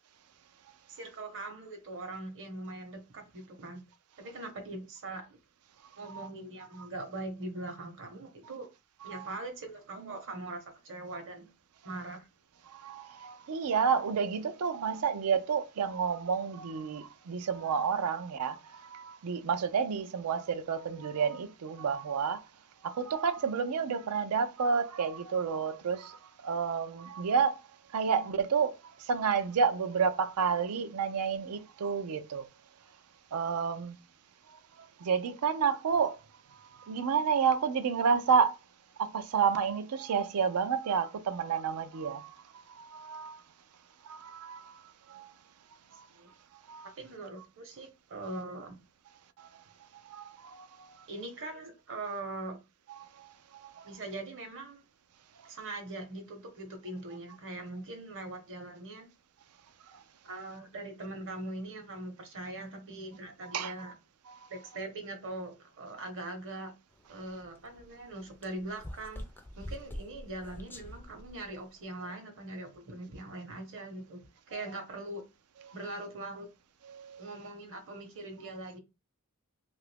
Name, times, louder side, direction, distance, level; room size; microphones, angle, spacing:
voice 1, 0.9-3.8 4.2-5.4 6.0-8.7 9.0-11.5 11.8-12.3 46.2-46.3 47.0-48.8 51.1-52.6 53.8-54.8 55.4-59.1 60.2-64.0 64.5-66.7 67.1-69.2 69.5-74.2 74.5-75.2 75.7-76.5 77.2-78.8, right 2 dB, 60° right, 1.0 m, -41 dB
voice 2, 12.7-22.4 22.8-26.2 26.4-27.6 27.9-32.5 33.3-34.0 35.0-36.2 36.8-38.5 39.0-42.3 42.8-43.4 44.1-44.7 45.1-45.3 46.7-46.9 50.1-50.6 53.0-53.3 53.6-53.8 63.5-63.7 64.3-64.4 76.9-77.2, right 6 dB, 85° right, 0.4 m, -30 dB
sound 1, 66.9-71.9, left 1 dB, 10° left, 0.4 m, -46 dB
2.9 x 2.5 x 3.3 m
head